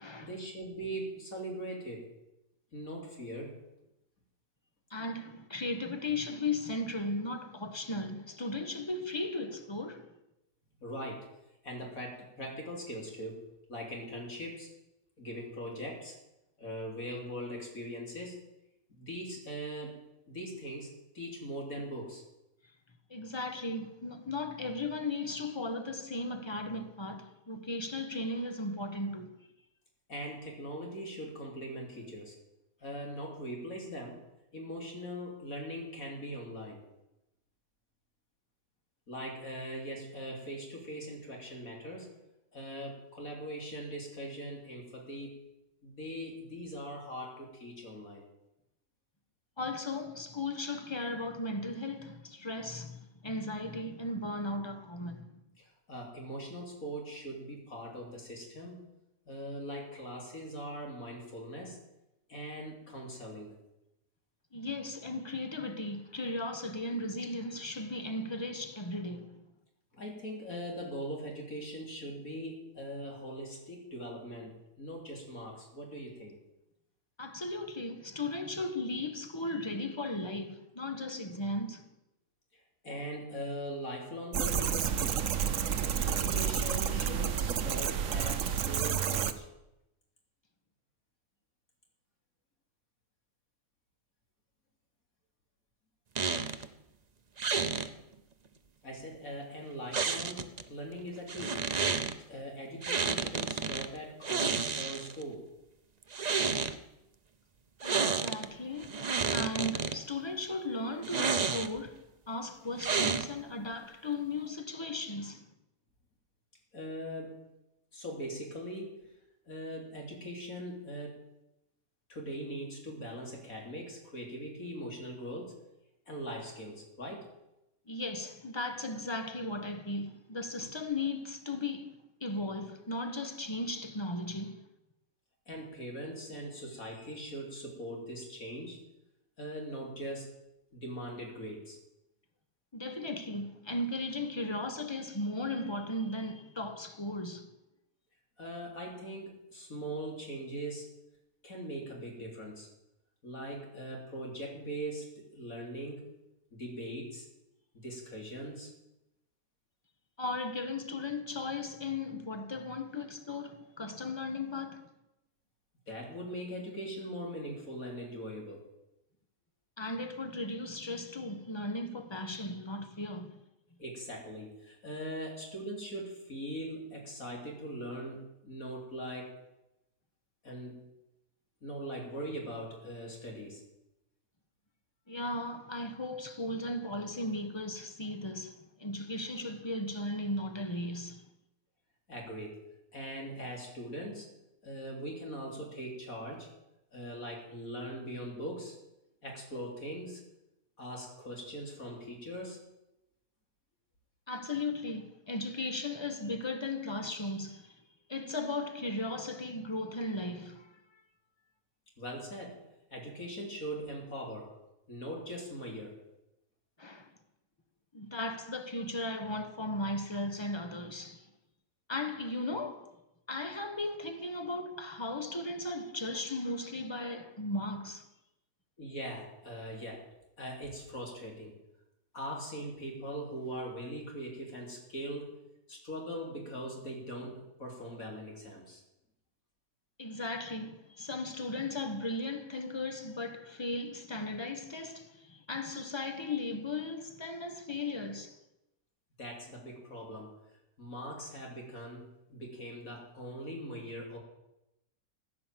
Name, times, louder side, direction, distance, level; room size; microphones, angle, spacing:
voice 1, 0.2-2.1 2.7-3.6 10.8-11.3 11.6-14.7 15.2-16.2 16.6-18.4 18.9-20.0 20.3-22.2 30.1-32.4 32.8-34.2 34.5-36.8 39.1-42.2 42.5-45.4 45.8-48.2 55.6-58.9 59.3-61.8 62.3-63.6 69.9-76.4 82.8-85.3 86.0-89.5 98.8-101.7 102.3-105.5 116.7-117.5 117.9-119.1 119.5-121.2 122.1-125.6 126.1-127.3 135.5-138.8 139.4-140.3 140.7-141.8 148.4-150.9 151.4-152.7 153.2-156.0 156.5-157.3 157.7-158.7 165.9-168.7 173.8-179.4 180.4-180.8 181.6-183.6 192.1-192.6 192.9-194.3 194.6-196.5 196.9-198.8 199.2-200.2 200.8-202.6 212.0-212.6 212.9-214.6 214.9-216.0 228.8-230.1 230.4-231.6 232.1-235.4 235.7-238.8 249.2-250.3 250.8-254.2, equal, 70° left, 3.7 m, -41 dB
voice 2, 4.9-10.1 23.1-29.4 49.6-55.3 64.5-69.4 77.2-81.9 107.8-109.0 109.3-115.5 127.9-134.6 142.7-147.5 160.2-164.9 169.8-173.4 185.1-191.2 204.3-207.8 208.1-210.7 216.8-217.1 217.9-221.3 221.9-222.9 223.3-228.1 240.0-248.4, left 2 dB, 20° left, 1.1 m, -36 dB
sound 1, 84.3-89.3, right 8 dB, 65° right, 1.2 m, -30 dB
linoleum floor squeaks, 96.1-96.7 97.4-97.9 99.9-100.6 101.3-102.1 102.8-103.9 104.2-105.2 106.0-106.7 107.8-108.5 108.8-109.9 111.0-111.9 112.8-113.5, right 5 dB, 35° right, 0.7 m, -31 dB
15.5 x 9.9 x 7.6 m
omnidirectional pair, 1.5 m